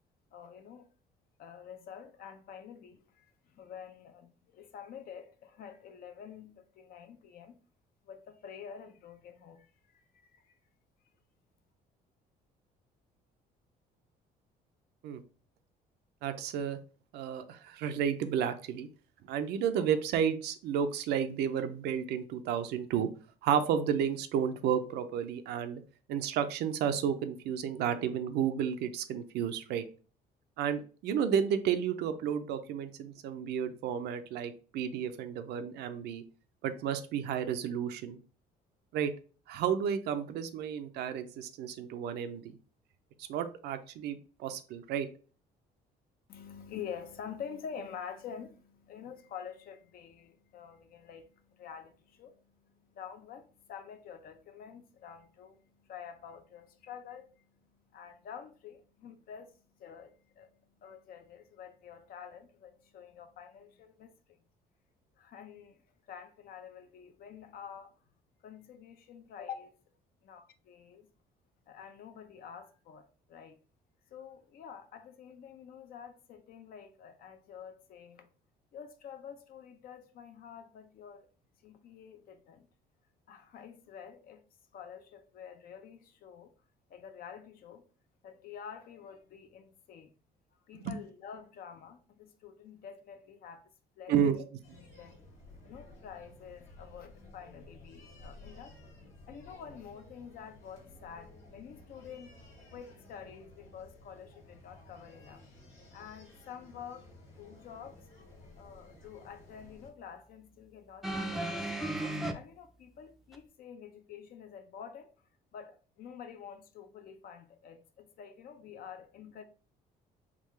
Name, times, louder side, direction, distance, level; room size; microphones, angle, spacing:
voice 1, 0.3-0.9 1.4-7.6 8.0-9.7 10.2-10.5 46.3-60.5 60.8-64.1 65.2-65.8 66.1-67.9 68.4-69.8 70.2-71.1 71.7-73.6 74.1-78.3 78.7-81.3 81.6-82.7 83.3-84.4 84.7-86.5 86.9-87.8 88.2-90.1 90.7-93.7 94.0-94.1 94.7-95.2 95.6-98.8 99.3-102.4 102.6-105.4 105.9-107.1 107.4-108.0 108.6-115.1 115.5-119.4, left 7 dB, 60° left, 0.6 m, -48 dB
voice 2, 16.2-16.8 17.1-18.9 19.3-23.1 23.4-25.8 26.1-29.8 30.6-36.2 36.6-38.2 38.9-39.1 39.5-42.6 43.2-45.1 90.7-90.9 94.1-94.4, right 8 dB, 75° right, 0.5 m, -32 dB
sound 1, 94.6-109.9, left 2 dB, 40° left, 1.6 m, -55 dB
sound 2, 111.0-112.3 113.3-113.4, right 1 dB, ahead, 0.4 m, -34 dB
3.6 x 2.3 x 3.1 m
cardioid pair, 110°, 17 cm